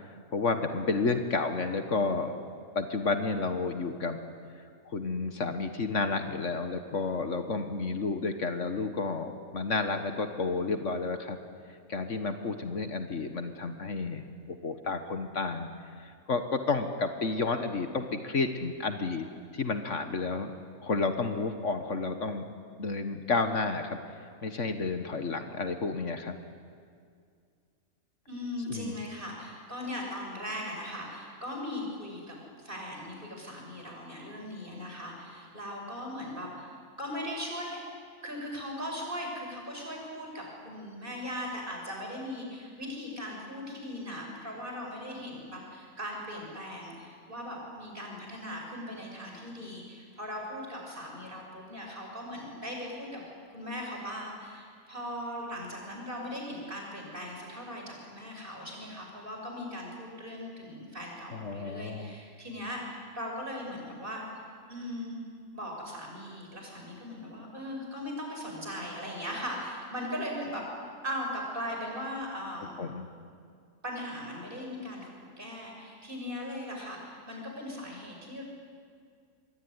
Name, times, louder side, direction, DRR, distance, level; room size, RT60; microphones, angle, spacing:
voice 1, 0.0-2.4 2.8-4.2 4.9-11.4 11.9-15.7 16.0-19.3 19.5-20.5 20.8-22.4 22.8-24.0 24.4-26.4 28.7-29.0 61.3-62.1 72.8-73.1, left 4 dB, 60° left, 7 dB, 1.8 m, -31 dB
voice 2, 28.3-32.4 32.6-36.7 37.0-37.8 38.2-53.2 53.5-64.2 64.7-65.2 65.5-70.6 71.0-72.8 73.8-78.4, left 1 dB, 40° right, 0 dB, 6.6 m, -39 dB
26.0 x 22.5 x 9.7 m, 2.2 s
omnidirectional pair, 1.4 m